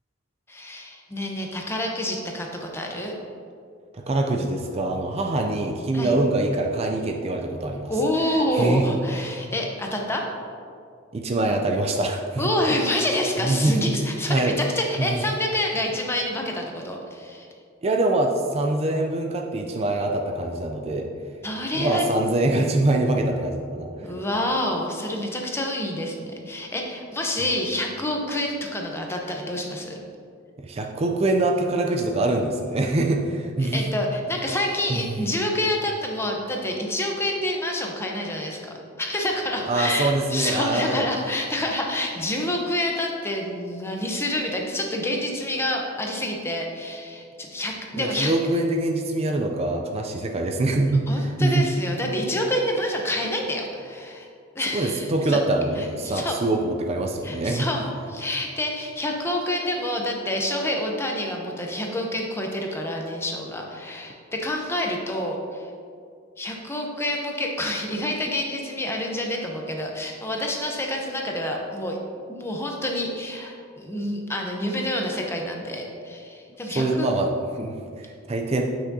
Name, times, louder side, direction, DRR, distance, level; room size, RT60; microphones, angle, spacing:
voice 1, 0.5-3.1 5.9-6.1 7.9-10.2 12.4-17.5 21.4-22.0 24.0-30.0 33.6-48.3 51.1-54.3 54.5-55.4 55.8-56.4 57.2-65.7 66.4-72.0 72.3-77.1, left 1 dB, 15° left, 1 dB, 0.7 m, -28 dB
voice 2, 4.1-7.9 8.5-8.8 11.1-12.5 13.4-13.8 14.3-14.5 15.0-15.2 17.8-21.1 21.7-24.1 30.6-33.8 34.9-35.2 39.6-41.1 47.9-51.6 54.7-57.7 76.7-78.6, right 2 dB, 30° right, 2 dB, 0.4 m, -24 dB
8.4 x 5.9 x 2.7 m, 2.4 s
head